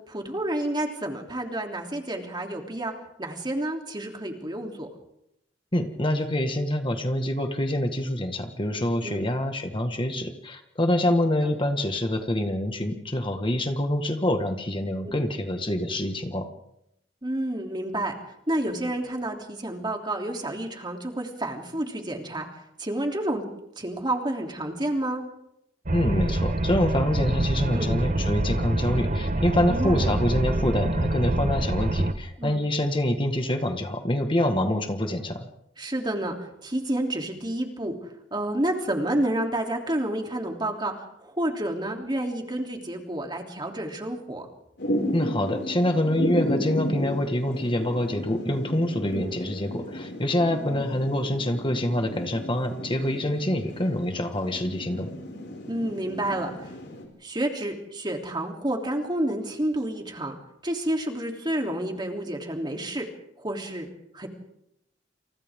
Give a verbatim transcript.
普通人应该怎么判断哪些检查有必要，哪些呢？其实可以不用做。嗯，那就可以先参考权威机构推荐的基础检查，比如说血嗯，压、血糖、血脂。高端项目呢，一般只适合特定的人群，最好和医生沟通之后，让体检内容更贴合自己的实际情况。嗯，明白。那有些人看到体检报告有小异常，就会反复去检查，请问这种情况会很常见吗？嗯，没错，这种反复检查其实很常见，属于健康焦虑。频繁的复查会增加负担，还可能放大小问题。那医生建议定期随访就好，没有必要盲目重复检查。是的呢，体检只是第一步，呃，那怎么能让大家更容易看懂报告，或者呢，愿意根据结果来调整生活？嗯，好的。现在很多医院和健康平台会提供体检报告解读，用通俗的语言解释结果。有些 app 呢还能够生成个性化的改善方案，结合医生的建议，更容易转化为实际行动。嗯，明白了。血脂、血糖或肝功能轻度异常，这些是不是最容易被误解成没事，或是很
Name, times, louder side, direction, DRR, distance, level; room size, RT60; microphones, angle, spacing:
voice 1, 0.1-2.9 3.2-4.9 9.0-9.2 11.4-11.5 15.0-15.2 17.2-18.1 18.5-22.5 22.8-23.4 23.8-25.2 27.7-27.9 29.7-30.1 32.4-32.6 35.8-38.0 38.3-44.5 49.1-49.3 55.7-56.5 57.2-60.4 60.6-63.1 63.4-64.3, right 1 dB, 25° right, 2 dB, 3.2 m, -29 dB
voice 2, 5.7-16.5 25.9-35.5 45.1-55.1, left 1 dB, 30° left, 5 dB, 1.7 m, -26 dB
sound 1, 25.9-32.1, right 1 dB, 45° right, 1.2 m, -26 dB
Thunder / Rain, 44.8-57.0, equal, 65° left, 5.9 m, -34 dB
29.0 x 29.0 x 3.7 m, 0.80 s
head